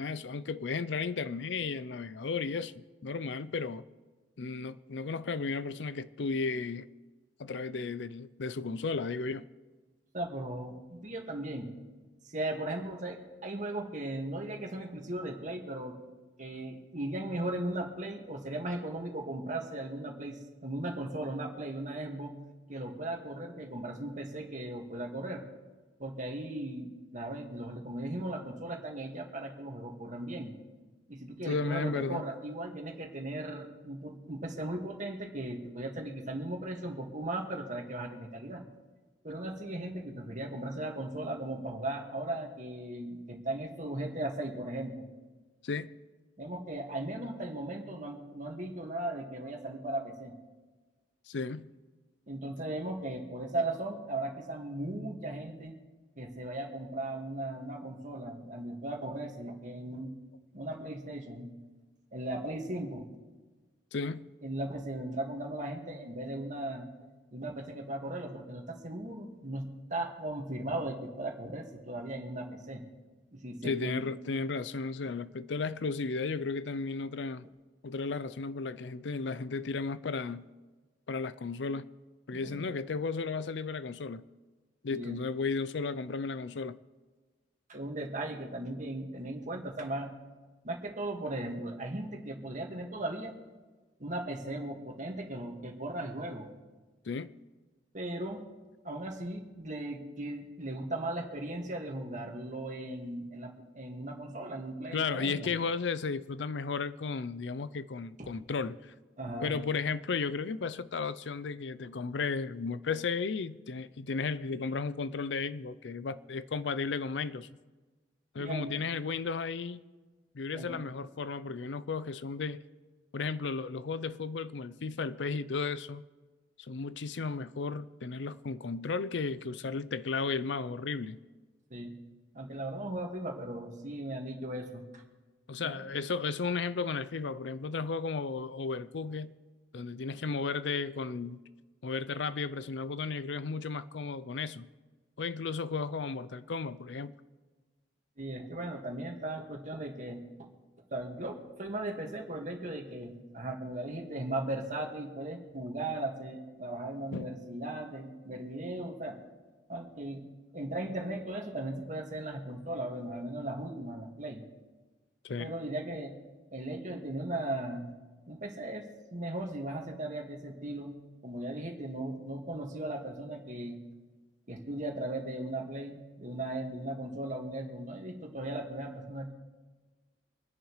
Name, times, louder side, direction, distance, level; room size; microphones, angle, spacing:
voice 1, 0.0-3.8 4.4-6.9 7.4-9.4 31.5-32.2 45.6-45.9 51.3-51.7 63.9-64.3 73.6-77.5 77.8-80.5 81.1-81.9 82.3-84.2 84.8-86.8 97.0-97.3 104.9-108.9 109.4-117.5 118.3-119.8 120.3-122.6 123.1-126.0 126.6-131.2 135.5-139.3 139.7-141.4 141.8-144.7 145.2-147.1 157.1-157.4 165.2-165.6, left 4 dB, 80° left, 0.5 m, -34 dB
voice 2, 10.1-11.7 12.2-16.0 16.4-22.4 22.7-25.4 26.0-30.5 31.1-38.6 39.2-45.1 46.4-50.3 52.3-55.7 56.2-60.1 60.5-61.5 62.1-63.1 64.4-66.9 67.3-72.8 73.3-74.1 82.3-82.6 84.9-85.2 87.7-90.1 90.6-93.3 94.0-96.5 97.9-98.4 98.8-105.5 108.2-108.3 109.2-109.6 118.4-118.7 120.5-120.8 131.7-131.9 132.3-135.0 135.6-135.9 148.2-150.5 150.9-159.2 159.7-160.2 160.5-164.4 165.4-166.1 166.5-167.9 168.3-171.0 171.2-173.8 174.5-179.3, right 1 dB, 45° right, 1.8 m, -37 dB
26.5 x 10.5 x 3.2 m
head